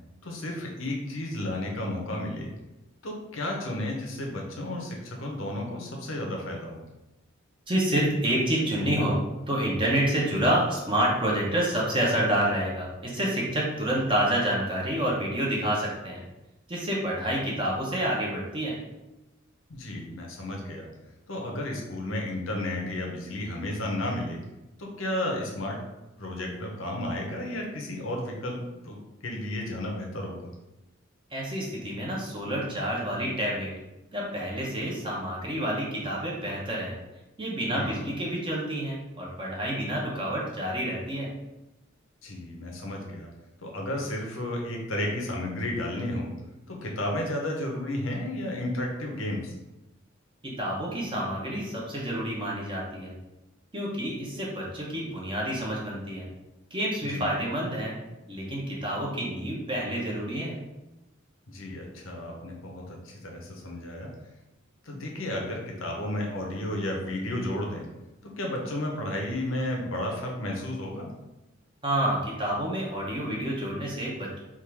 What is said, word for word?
तो सिर्फ एक चीज लाने का मौका मिले, तो क्या चुनें जिससे बच्चों और शिक्षकों दोनों को सबसे ज़्यादा फायदा हो? जी, सिर्फ एक चीज चुननी हो तो इंटरनेट से जुड़ा स्मार्ट प्रोजेक्टर सबसे असरदार रहेगा। इससे शिक्षक तुरंत ताज़ा जानकारी और वीडियो दिखा सकते हैं, जिससे पढ़ाई किताबों से आगे बढ़ती है। जी, मैं समझ गया। तो अगर स्कूल में इंटरनेट या बिजली हमेशा ना मिले, तो क्या स्मार्ट प्रोजेक्टर काम आएगा या किसी और विकल्प के लिए जाना बेहतर होगा? ऐसी स्थिति में ना सोलर चार्ज वाली टैबलेट या पहले से सामग्री वाली किताबें बेहतर है। ये बिना हाँ, बिजली के भी चलती हैं और पढ़ाई बिना रुकावट जारी रहती है। जी, मैं समझ गया। तो अगर सिर्फ एक तरह की सामग्री डालनी हो, तो किताबें ज़्यादा ज़रूरी हैं या इंटरैक्टिव गेम्स? किताबों की सामग्री सबसे जरूरी मानी जाती है, क्योंकि इससे बच्चों की बुनियादी समझ बनती है। गेम्स भी जी, फायदेमंद हैं, लेकिन किताबों की नींव पहले जरूरी है। जी, अच्छा, आपने बहुत अच्छी तरह से समझाया। तो देखिए, अगर किताबों में ऑडियो या वीडियो जोड़ दें, तो क्या बच्चों में पढ़ाई में बड़ा फ़र्क महसूस होगा? हाँ, किताबों में ऑडियो वीडियो जोड़ने से बच्चों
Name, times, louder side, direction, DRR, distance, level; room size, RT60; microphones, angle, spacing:
voice 1, 0.2-2.5 3.0-6.8 19.7-20.9 21.3-24.4 24.8-25.8 26.2-30.5 37.7-38.0 42.2-43.3 43.6-46.3 46.7-49.5 57.0-57.3 61.5-64.1 64.8-67.9 68.2-71.1, left 1 dB, 80° left, 0 dB, 0.9 m, -33 dB
voice 2, 7.7-9.2 9.5-16.2 16.7-18.8 31.3-33.7 34.1-37.0 37.4-41.3 50.6-53.1 53.7-56.3 56.7-57.9 58.3-60.6 71.8-74.4, right 1 dB, 25° right, -4 dB, 0.9 m, -28 dB
3.6 x 2.6 x 4.6 m, 0.99 s
head